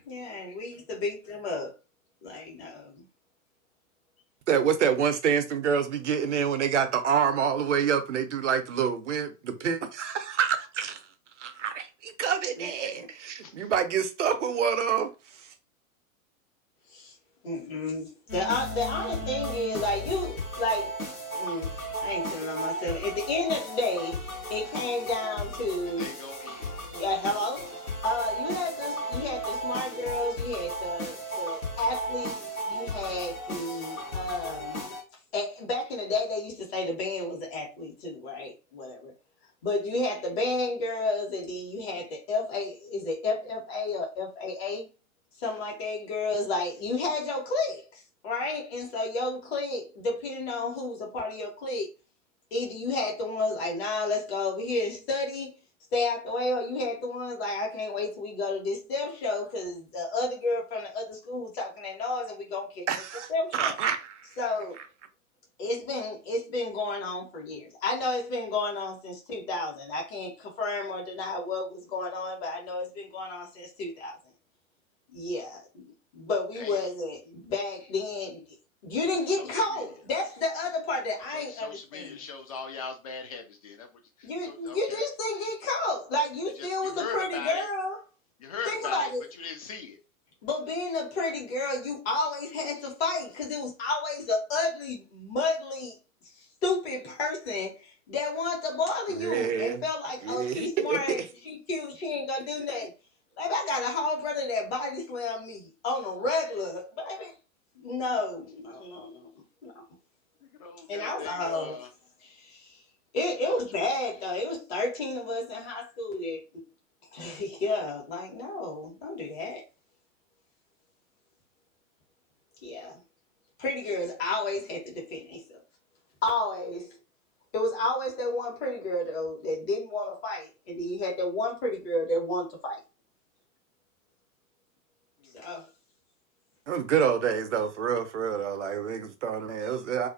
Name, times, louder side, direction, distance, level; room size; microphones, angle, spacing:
voice 1, 0.1-1.7 2.2-3.0 12.6-12.7 13.0-13.1 16.9-17.1 17.4-20.9 21.3-26.1 26.9-27.8 28.0-32.4 32.7-34.9 35.3-39.1 39.6-44.9 45.4-51.9 52.5-55.5 55.9-62.9 63.3-63.7 64.4-64.7 65.6-74.1 75.1-78.4 78.8-82.2 84.2-88.0 88.6-89.2 90.4-96.0 96.6-102.9 103.4-107.3 107.8-109.3 109.6-109.8 110.9-111.8 112.2-112.8 113.1-116.4 117.1-119.6 122.6-123.0 123.6-125.6 126.2-127.0 127.5-132.8 135.3-135.7, left 2 dB, 45° left, 1.1 m, -31 dB
voice 2, 4.5-11.0 11.4-15.1 62.9-64.3 99.1-99.8 100.2-101.2 136.7-140.1, right 7 dB, 60° right, 0.5 m, -27 dB
voice 3, 13.4-13.7 26.0-26.8 76.6-76.8 79.4-79.8 81.3-83.9 84.2-85.0 86.6-87.7 88.4-89.1 89.4-90.0 110.6-111.9 113.4-113.5 135.2-135.5, left 5 dB, 30° left, 0.3 m, -40 dB
sound 1, 18.3-35.0, equal, 85° left, 1.0 m, -35 dB
2.4 x 2.2 x 2.4 m
figure-of-eight pair, 105°, 42 cm